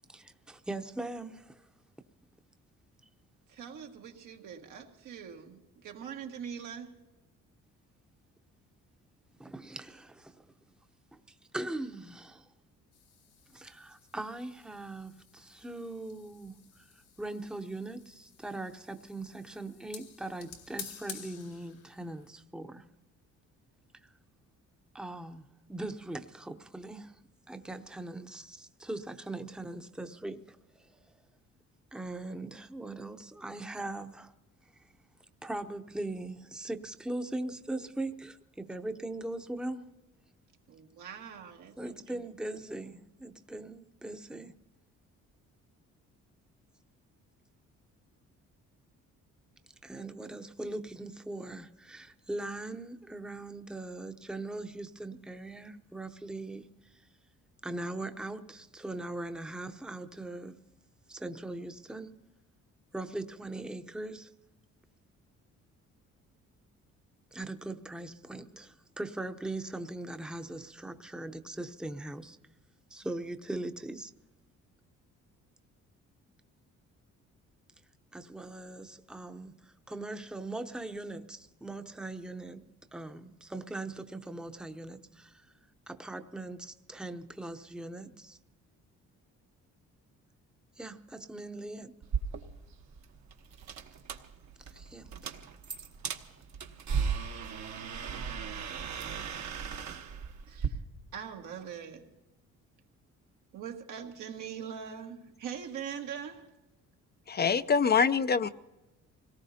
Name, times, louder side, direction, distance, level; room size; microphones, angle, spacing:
voice 1, 0.1-1.7 9.4-10.5 11.1-11.2 11.5-12.5 13.5-22.9 24.9-25.4 25.7-27.2 27.5-30.6 30.9-31.1 31.9-34.3 34.8-34.9 35.4-39.9 41.8-44.5 49.8-57.1 57.6-60.6 61.1-62.1 62.9-64.3 67.3-72.4 72.9-74.1 78.1-82.7 82.9-85.5 85.9-88.4 90.8-91.9 94.7-95.3, right 2 dB, 5° right, 0.7 m, -40 dB
voice 2, 3.5-6.9 40.7-42.2 100.5-100.8 101.1-102.1 103.5-106.5, right 8 dB, 85° right, 1.7 m, -42 dB
sound 1, 12.9-22.3, left 7 dB, 80° left, 2.2 m, -51 dB
sound 2, 92.0-100.7, right 6 dB, 65° right, 1.2 m, -37 dB
voice 3, 107.3-108.5, left 6 dB, 35° left, 0.5 m, -25 dB
25.5 x 18.0 x 2.8 m
cardioid pair, 90°, 30 cm